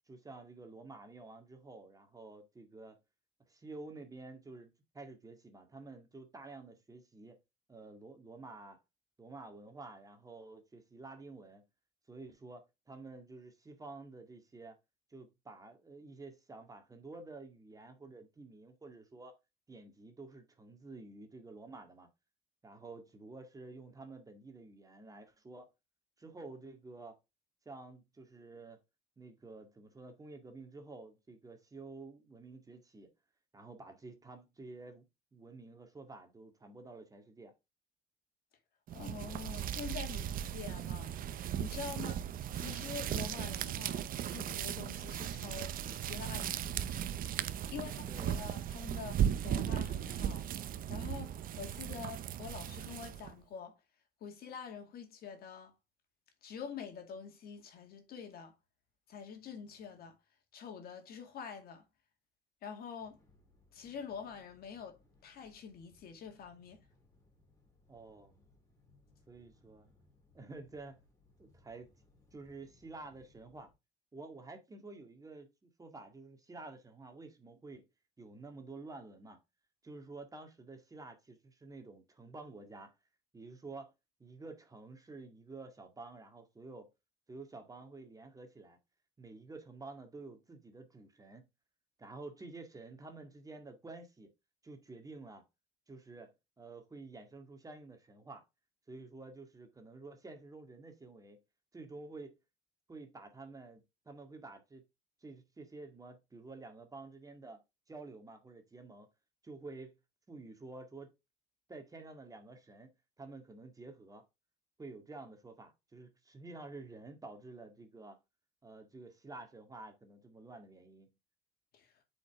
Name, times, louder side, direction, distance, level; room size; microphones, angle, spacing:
voice 1, 0.1-3.0 3.5-7.4 7.7-8.8 9.2-11.6 12.1-14.8 15.1-19.4 19.7-22.1 22.6-25.7 26.2-27.2 27.7-28.8 29.2-33.1 33.5-37.5 47.7-48.4 67.9-68.4 69.3-69.9 70.3-71.0 71.4-71.9 72.3-73.7 74.1-77.9 78.2-79.4 79.8-82.9 83.3-83.9 84.2-86.9 87.3-88.8 89.2-91.4 92.0-94.3 94.6-95.4 95.9-96.3 96.6-98.4 98.9-101.4 101.7-102.4 102.9-104.8 105.2-107.6 107.9-109.1 109.4-109.9 110.3-111.1 111.7-112.9 113.2-114.2 114.8-118.2 118.6-121.1, right 3 dB, 20° right, 1.9 m, -50 dB
voice 2, 38.9-42.2 42.5-46.9 47.7-53.8 54.2-55.7 56.4-58.6 59.1-60.2 60.5-61.9 62.6-63.2 63.7-66.9 121.7-122.0, left 6 dB, 65° left, 2.2 m, -46 dB
sound 1, 38.9-53.3, right 10 dB, 55° right, 0.7 m, -37 dB
sound 2, 63.0-73.7, left 2 dB, 20° left, 3.7 m, -68 dB
8.2 x 5.1 x 3.6 m
cardioid pair, 110°, 17 cm